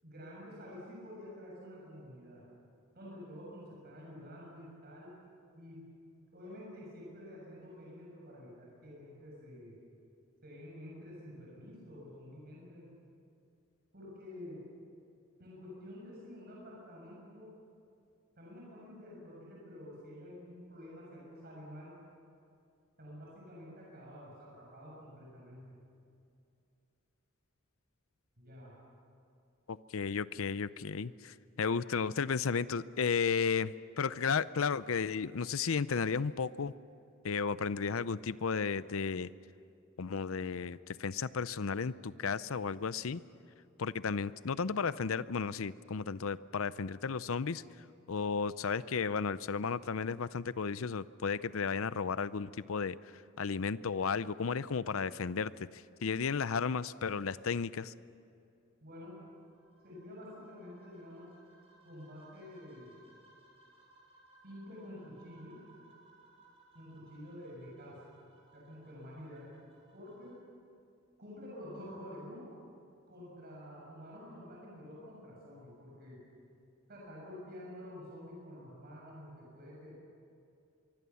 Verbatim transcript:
Grande, o sea, ahí sí podría crearse una comunidad, ¿no? Entre todos como se están ayudando y tal. Y obviamente siempre haciendo un perímetro para evitar que este se, se entre sin permiso o zombies entren. Porque en cuestión de si un apartamento, también actualmente se protege, pero si hay algún problema, si algo sale mal, estamos básicamente acabados, atrapados completamente. Ya. Ok, ok, ok. Me gusta, me gusta el pensamiento. Eh, pero cla- claro, que no sé si entrenarías un poco eh, o aprenderías algún tipo de, de como de defensa personal en tu casa o algo así. Porque también, no tanto para defender, bueno, sí, como tanto de- para defenderte de los zombies, o sabes que, bueno, el ser humano también es bastante codicioso, puede que te vayan a robar algún tipo de alimento o algo. ¿Cómo harías como para defenderte? Si ya tienen las armas, pero las técnicas. Bueno, sería básicamente, digamos, combate simple con cuchillo, un cuchillo de, de caza, ya como que lo más ideal, porque cumple con los dos roles, uno contra humanos normales y dos contra zombies, porque o sea, estar golpeando a un zombie con las manos, aunque puede que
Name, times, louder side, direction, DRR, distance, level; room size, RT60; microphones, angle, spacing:
voice 1, 0.0-2.4 2.9-5.2 5.5-5.9 6.3-9.8 10.4-12.9 13.9-14.6 15.4-17.5 18.4-22.0 23.0-25.8 28.4-28.8 58.8-59.2 59.8-61.3 61.8-62.9 64.4-65.6 66.7-68.1 68.5-69.5 69.9-70.4 71.2-72.5 73.1-76.2 76.9-79.9, left 1 dB, 50° right, -4 dB, 6.9 m, -49 dB
voice 2, 29.7-36.7 37.2-39.3 40.0-43.2 43.8-47.6 48.1-53.0 53.4-57.9, left 5 dB, 75° left, 16 dB, 0.6 m, -34 dB
sound 1, 59.3-70.3, right 3 dB, 30° right, 6.8 m, -63 dB
24.5 x 24.0 x 7.1 m, 2.5 s
head